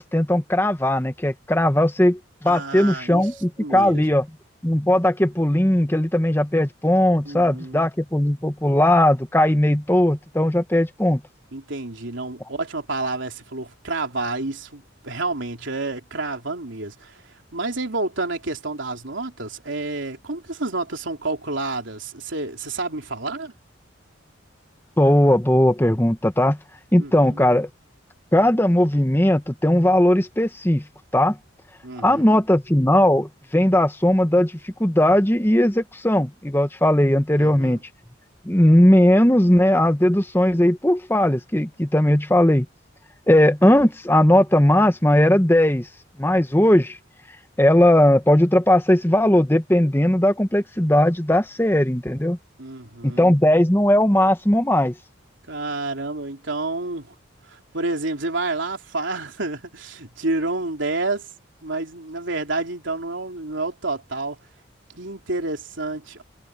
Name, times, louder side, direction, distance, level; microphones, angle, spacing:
voice 1, 0.0-4.3 4.6-11.2 25.0-26.6 26.9-27.7 28.3-30.8 31.1-31.4 32.0-37.8 38.4-42.7 43.3-45.9 46.2-47.0 47.6-52.4 53.0-54.9, left 1 dB, 10° left, 1.1 m, -18 dB
voice 2, 2.4-3.3 3.6-4.0 7.2-7.8 11.5-17.2 17.5-23.5 27.0-27.4 31.8-32.4 37.3-37.8 52.6-53.3 55.5-57.1 57.5-61.3 61.6-64.4 64.9-66.2, right 2 dB, 70° right, 3.3 m, -29 dB
head